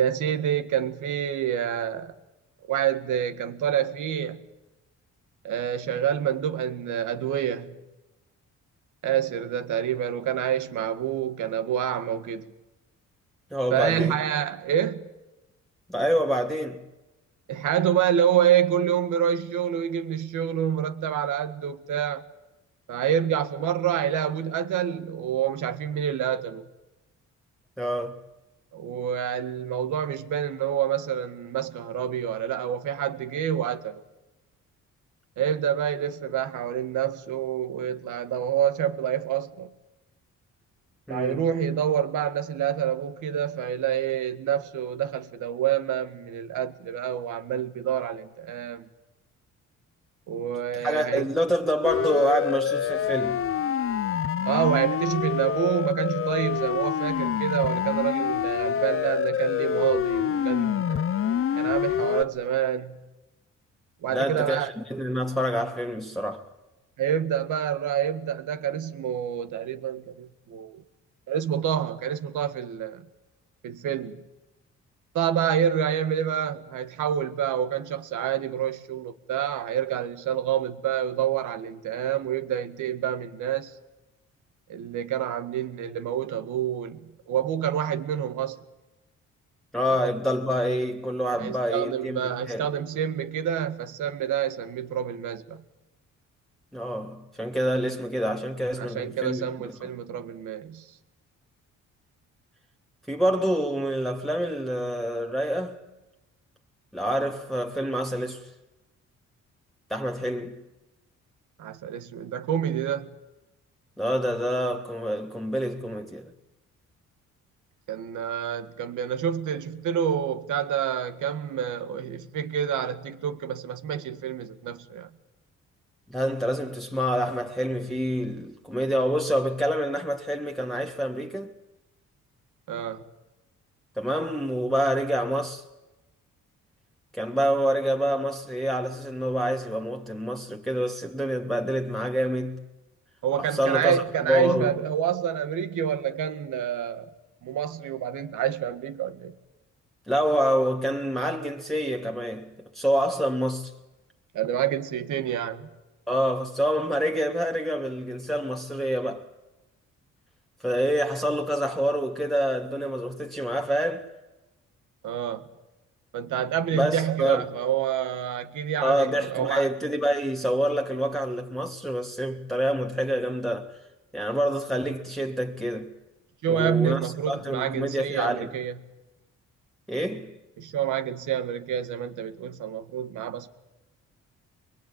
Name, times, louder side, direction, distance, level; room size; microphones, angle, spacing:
voice 1, 0.0-2.2 2.7-4.5 5.4-7.8 9.0-12.5 13.7-15.1 17.5-22.2 22.9-26.7 28.7-34.0 35.4-39.7 41.1-48.8 50.3-51.3 54.5-61.1 61.6-63.0 64.0-64.7 67.0-70.8 71.3-73.1 73.6-74.2 75.1-83.7 84.7-88.6 89.9-90.0 91.4-95.6 98.8-100.8 111.6-113.1 117.9-125.1 132.7-133.0 143.2-147.1 147.4-149.3 154.3-155.7 165.0-165.5 166.1-169.6 176.4-178.8 180.6-183.5, right 9 dB, 80° right, 1.9 m, -27 dB
voice 2, 13.5-14.2 15.9-16.9 27.8-28.2 41.1-41.4 50.8-53.5 64.1-66.5 89.7-92.7 96.7-99.5 99.8-99.9 103.1-105.8 106.9-108.5 109.9-110.6 114.0-116.3 126.1-131.5 134.0-135.6 137.1-142.6 143.4-144.7 150.1-153.7 156.1-159.3 160.6-164.1 166.7-167.4 168.8-173.7 174.1-175.9 176.5-178.5 179.9-180.3, equal, ahead, 2.9 m, -27 dB
Siren, 51.9-62.2, left 9 dB, 45° left, 0.8 m, -26 dB
24.5 x 22.5 x 9.0 m
cardioid pair, 90°, 30 cm